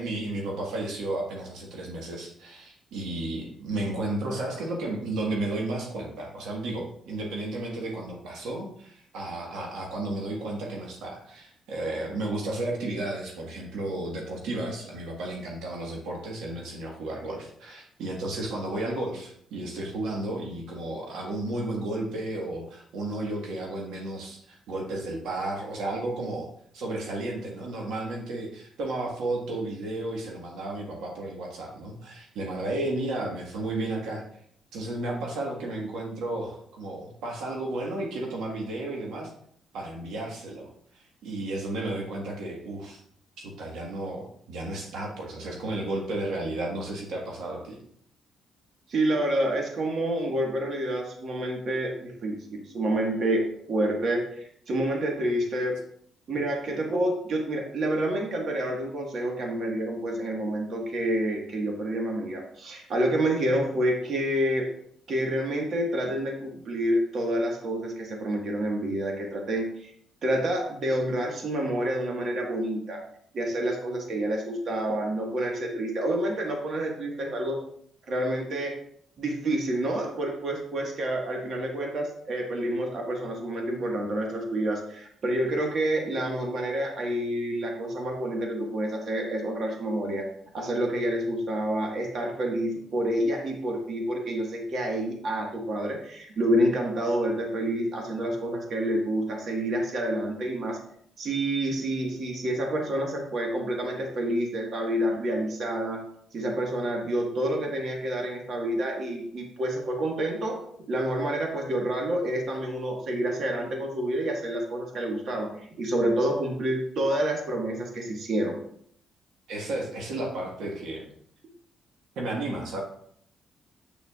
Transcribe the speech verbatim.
Mi, mi papá falleció apenas hace tres meses y me encuentro, ¿sabes qué es lo que, donde me doy más cuenta? O sea, digo, independientemente de cuando pasó a, a, a cuando me doy cuenta que no está. Eh, me gusta hacer actividades, por ejemplo, deportivas. A mi papá le encantaban los deportes, él me enseñó a jugar golf. Y entonces cuando voy al golf y estoy jugando y como hago un muy buen golpe o un hoyo que hago en menos golpes del par, o sea, algo como sobresaliente, ¿no? Normalmente tomaba foto, video y se lo mandaba a mi papá por el WhatsApp, ¿no? Le mandaba, hey, mira, me fue muy bien acá. Entonces me ha pasado que me encuentro como pasa algo bueno y quiero tomar video y demás para enviárselo. Y es donde me doy cuenta que, uff, chuta, ya no, ya no está, pues, o sea, es como el golpe de realidad, no sé si te ha pasado a ti. Sí, la verdad, es como un golpe de realidad sumamente difícil, sumamente fuerte, sumamente triste. Mira, ¿qué te puedo...? Yo, mira, la verdad me encantaría darte un consejo que a mí me dieron pues en el momento que, que yo perdí a mi amiga. Algo que me dijeron fue que, que realmente traten de cumplir todas las cosas que se prometieron en vida, que traten, trata de honrar su memoria de una manera bonita, de hacer las cosas que a ella les gustaban, no ponerse triste. Obviamente no ponerse triste es algo realmente difícil, ¿no? Pues, pues, pues que a, al final de cuentas eh, perdimos a personas sumamente importantes en nuestras vidas, pero yo creo que la mejor manera y la cosa más bonita que tú puedes hacer es honrar su memoria, hacer lo que a ella les gustaba, estar feliz por ella y por ti, porque yo sé que a ella, a tu padre, le hubiera encantado verte feliz, haciendo las cosas que a él le gusta, seguir hacia adelante y más. Si, si, si, si esa persona se fue completamente feliz de esta vida realizada, si esa persona dio todo lo que tenía que dar en esta vida y, y pues se fue contento, la mejor manera pues de honrarlo es también uno seguir hacia adelante con su vida y hacer las cosas que le gustaban y sobre todo cumplir todas las promesas que se hicieron. Esa es, esa es la parte que, que me anima, ¿sabes?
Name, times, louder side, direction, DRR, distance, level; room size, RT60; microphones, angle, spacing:
voice 1, 0.0-26.5 26.7-34.2 34.7-39.3 39.7-43.0 43.4-47.8 119.5-121.1 122.1-122.8, right 2 dB, 80° right, -1 dB, 1.5 m, -33 dB
voice 2, 48.9-53.4 53.7-55.8 56.3-64.6 65.1-69.9 70.2-73.0 73.3-77.6 78.1-78.7 79.2-90.3 90.5-100.8 101.2-106.0 106.3-110.6 110.9-118.5, right 1 dB, 55° right, 1 dB, 1.5 m, -28 dB
8.0 x 6.9 x 2.4 m, 0.66 s
cardioid pair, 90°, 0 cm